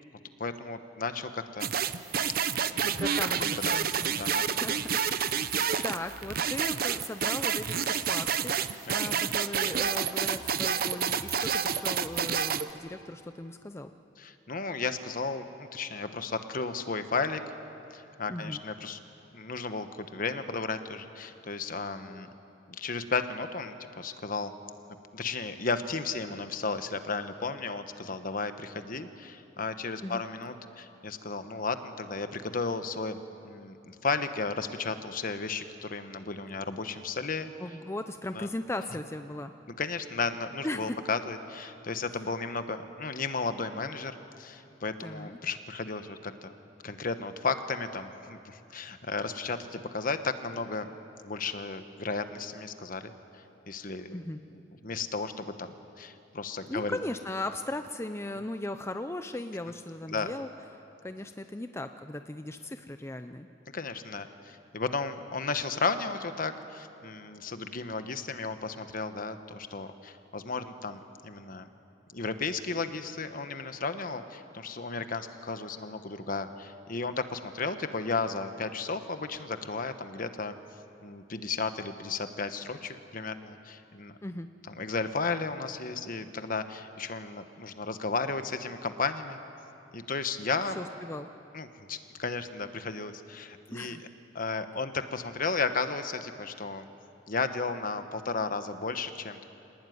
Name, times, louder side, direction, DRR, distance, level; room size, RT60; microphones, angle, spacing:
voice 1, 0.4-1.7 2.7-3.0 3.4-4.8 5.7-5.9 8.9-9.2 14.2-17.4 17.9-19.0 19.3-22.3 22.7-24.5 25.1-33.2 33.4-37.5 38.3-38.5 39.8-46.5 46.8-50.9 51.2-53.1 53.7-54.1 54.8-57.0 60.1-60.3 63.7-71.7 72.1-80.6 81.0-84.2 84.7-89.4 89.9-90.8 91.5-94.0 94.3-96.9 97.3-99.4, left 4 dB, 50° left, 9 dB, 1.2 m, -34 dB
sound 1, 1.6-12.7, right 7 dB, 55° right, 0.8 m, -29 dB
voice 2, 2.8-4.1 4.4-5.4 5.8-13.9 18.3-18.6 30.0-30.2 37.6-39.5 40.6-41.0 45.0-45.4 54.1-54.4 56.7-60.5 61.0-63.5 84.2-84.5 90.8-91.3 93.7-94.0, left 1 dB, 15° left, 8 dB, 0.6 m, -37 dB
25.5 x 19.5 x 9.5 m, 2.9 s
head